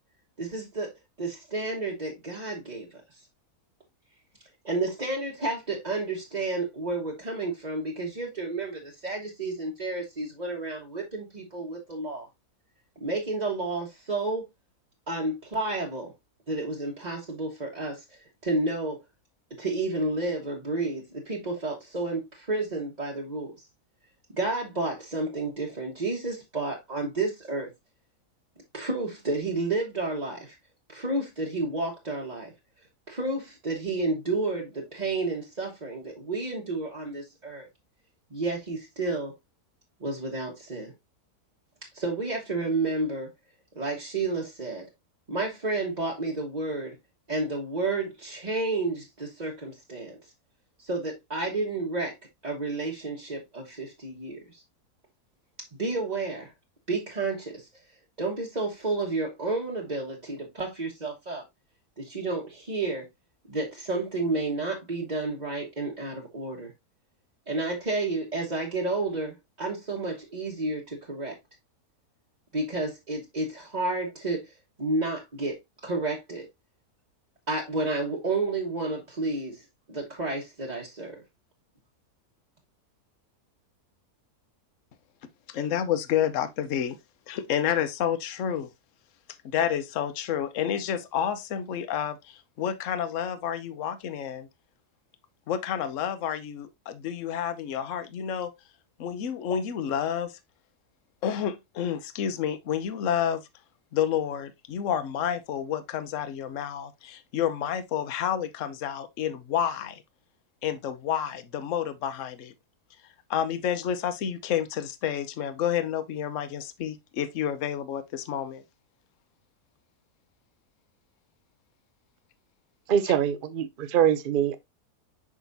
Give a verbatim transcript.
This is the, the standard that God gave us. And the standards have to understand where we're coming from, because you have to remember the Sadducees and Pharisees went around whipping people with the law, making the law so unpliable that it was impossible for us to know, to even live or breathe. The people felt so imprisoned by the rules. God bought something different. Jesus bought on this earth proof that he lived our life, proof that he walked our life, proof that he endured the pain and suffering that we endure on this earth, yet he still was without sin. So we have to remember, like Sheila said, my friend bought me the word, and the word changed the circumstance so that I didn't wreck a relationship of fifty years. Be aware, be conscious. Don't be so full of your own ability to puff yourself up that you don't hear that something may not be done right and out of order. And I tell you, as I get older, I'm so much easier to correct, because it, it's hard to not get corrected I, when I only want to please the Christ that I serve. And that was good, Doctor V. And that is so true. That is so true. And it's just all simply of what kind of love are you walking in? What kind of love are you, do you have in your heart? You know, when you, when you love, excuse me, when you love the Lord, you are mindful of what comes out of your mouth. You're mindful of how it comes out and why, and the why, the motive behind it. Um, Evangelist, I see you came to the stage, ma'am. Go ahead and open your mic and speak if you're available at this moment. I'm sorry, were you referring to me?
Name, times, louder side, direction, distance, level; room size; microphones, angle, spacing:
voice 1, 0.4-0.9 1.2-3.0 4.6-12.3 13.0-14.5 15.1-16.1 16.5-19.0 19.6-23.5 24.3-27.7 28.7-30.6 30.9-32.5 33.1-37.7 38.3-39.3 40.0-40.9 41.8-43.3 43.7-44.9 45.3-46.9 47.3-50.2 50.8-52.1 52.4-54.6 55.8-56.5 56.9-57.7 58.2-61.4 62.0-63.1 63.5-66.7 67.5-71.4 72.5-74.5 74.8-76.5 77.5-81.2, right 2 dB, 25° right, 1.3 m, -31 dB
voice 2, 85.5-87.0 87.3-88.7 89.4-94.5 95.5-98.5 99.0-100.4 101.2-103.5 103.9-110.0 110.6-112.5 113.3-118.6, left 9 dB, 60° left, 1.1 m, -29 dB
voice 3, 122.9-124.6, right 9 dB, 55° right, 0.6 m, -24 dB
6.1 x 6.0 x 2.6 m
omnidirectional pair, 1.7 m